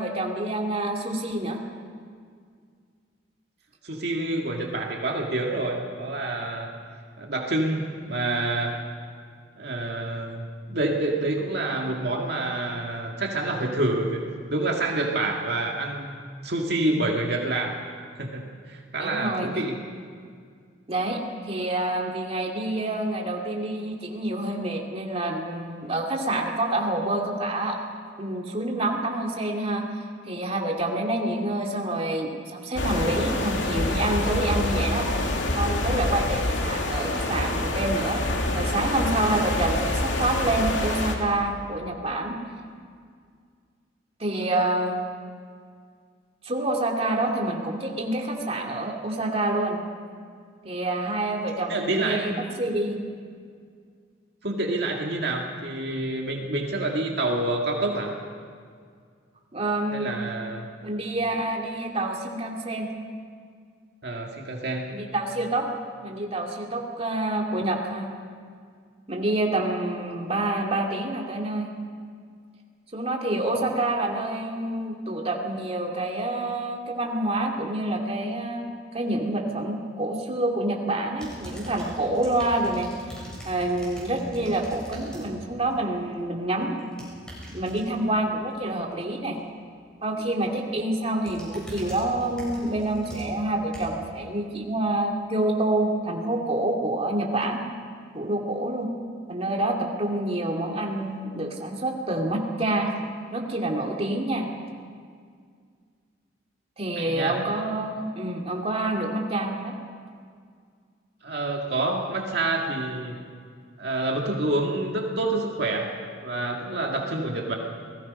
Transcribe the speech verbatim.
vợ chồng đi ăn uh, sushi nữa. Sushi của Nhật Bản thì quá nổi tiếng rồi, đó là đặc trưng mà uh, đấy, đấy đấy cũng là một món mà chắc chắn là phải thử. Đúng là sang Nhật Bản và ăn sushi bởi người Nhật làm khá là thú vị. Đấy thì uh, vì ngày đi uh, ngày đầu tiên đi di chuyển nhiều hơi mệt nên là ở khách sạn thì có cả hồ bơi, có cả um, suối nước nóng tắm onsen ha. Thì hai vợ chồng đến đấy nghỉ ngơi xong rồi sắp xếp hành lý, chiều đi ăn tối đi ăn nhẹ đó, xong tới lại quay lại ở khách sạn một đêm nữa. Rồi sáng hôm sau hai vợ chồng sẽ xuất phát lên Osaka của Nhật Bản. Thì uh, xuống Osaka đó thì mình cũng check in cái khách sạn ở Osaka luôn. Thì uh, hai vợ chồng đi lại đi taxi đi. Phương tiện đi lại thì như nào? Thì mình mình chắc là đi tàu cao tốc hả? Um, hay là mình đi uh, đi tàu Shinkansen. À, Shinkansen. Đi tàu siêu tốc, mình đi tàu siêu tốc uh, của Nhật thôi. Mình đi tầm ba ba tiếng là tới nơi. Xuống đó thì Osaka là nơi tụ tập nhiều cái cái văn hóa cũng như là cái cái những vật phẩm cổ xưa của Nhật Bản ấy, những thành cổ loa rồi này, à, rất như là cổ kính. Mình xuống đó mình mình ngắm, mình đi tham quan cũng rất là hợp lý này. Sau khi mà check in xong thì buổi chiều đó bên ông sẽ hai vợ chồng sẽ di chuyển qua Kyoto, thành phố cổ của Nhật Bản, thủ đô cổ luôn. Ở nơi đó tập trung nhiều món ăn được sản xuất từ matcha rất chi là nổi tiếng nha. Thì dạ. ông có ừ, ông có ăn được matcha không? Ờ, có. Matcha thì là một thức uống rất tốt cho sức khỏe và cũng là đặc trưng của Nhật Bản.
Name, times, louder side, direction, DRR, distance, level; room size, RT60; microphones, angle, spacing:
voice 1, 0.0-1.6 19.0-19.5 20.9-27.8 28.2-35.1 35.5-42.4 44.2-45.0 46.4-49.8 50.6-53.0 59.5-60.2 60.8-62.9 64.9-65.7 66.0-68.1 69.1-71.7 72.9-82.9 83.4-86.8 87.5-89.4 90.0-97.6 98.1-98.9 99.3-102.9 103.3-104.5 106.8-109.7, right 1 dB, 35° right, 0 dB, 2.4 m, -27 dB
voice 2, 3.8-6.7 7.2-8.8 9.6-14.2 14.5-17.7 18.2-19.8 51.7-52.2 54.4-58.1 59.9-60.7 64.0-64.9 107.0-107.4 111.2-113.2 113.8-115.9 116.2-117.5, right 2 dB, 60° right, 0 dB, 2.0 m, -27 dB
sound 1, 32.8-41.2, left 1 dB, 80° left, 2.6 m, -26 dB
sound 2, 81.2-85.3 85.7-86.0 86.8-87.8 90.2-90.6 90.9-94.1 94.7-94.8, equal, 5° left, 7.2 m, -42 dB
29.0 x 19.0 x 5.4 m, 2.1 s
head